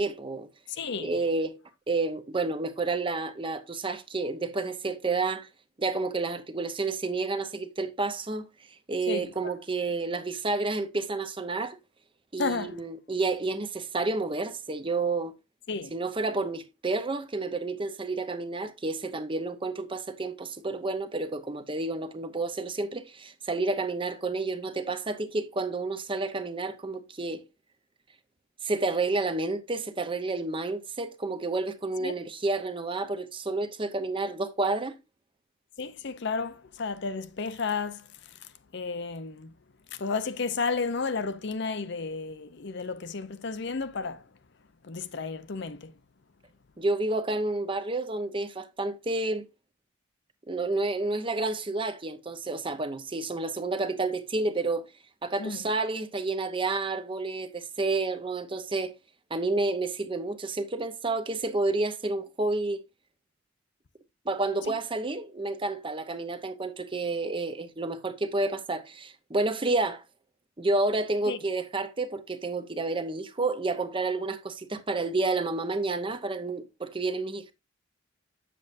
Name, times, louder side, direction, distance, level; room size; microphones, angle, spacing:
voice 1, 0.0-0.5 1.0-1.6 1.9-5.5 5.8-8.5 8.9-11.8 12.3-15.3 15.9-27.4 28.6-35.0 46.8-49.5 50.5-54.9 55.2-58.9 59.3-62.8 64.3-70.0 70.6-77.5, right 3 dB, 25° right, 0.7 m, -30 dB
voice 2, 0.7-1.2 9.1-9.5 12.4-12.8 15.7-15.9 32.0-32.1 35.8-38.1 38.7-39.5 39.9-44.3 44.8-45.9 55.4-55.6 71.3-71.4, left 4 dB, 55° left, 0.6 m, -32 dB
7.9 x 7.6 x 2.6 m
head